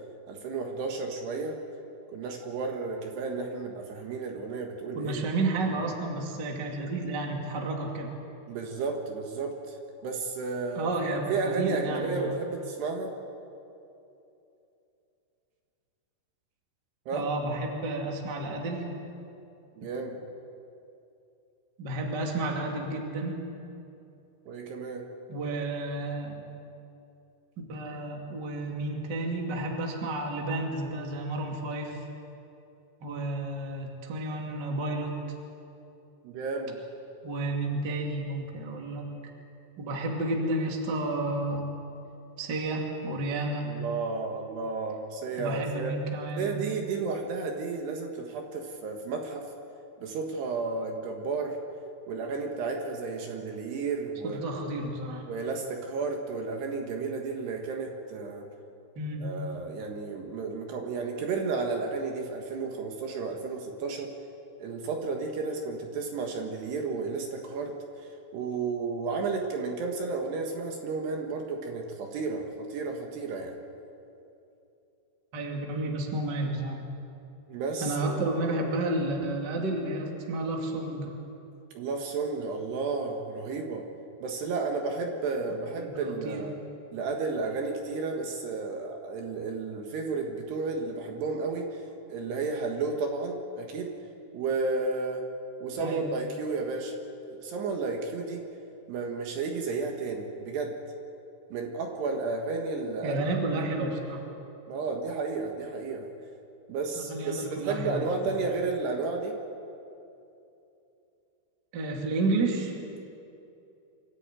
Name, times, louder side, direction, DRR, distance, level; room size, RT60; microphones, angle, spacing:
voice 1, 0.3-1.6 2.1-5.2 8.5-13.1 17.1-17.3 19.8-20.2 24.5-25.1 36.2-36.8 43.7-45.9 46.4-49.5 50.0-51.6 52.1-54.6 55.3-58.5 59.2-64.1 64.6-73.5 77.5-78.2 81.7-83.8 84.2-86.6 86.9-91.8 92.1-93.9 94.3-95.2 95.6-96.9 97.3-98.4 98.9-100.7 101.5-103.2 104.7-106.1 106.7-109.4, right 4 dB, 65° right, 2 dB, 3.4 m, -32 dB
voice 2, 5.0-8.1 10.8-12.3 17.1-18.9 21.8-23.4 25.3-26.4 27.6-32.0 33.0-35.2 37.2-39.0 39.8-41.7 42.4-43.7 45.4-46.6 54.2-55.3 59.0-59.3 75.3-76.9 77.8-81.1 85.7-86.4 95.8-96.0 103.0-104.2 106.9-108.3 111.7-112.7, right 2 dB, 35° right, 0 dB, 2.0 m, -31 dB
25.5 x 14.0 x 9.0 m, 2.7 s
omnidirectional pair, 5.6 m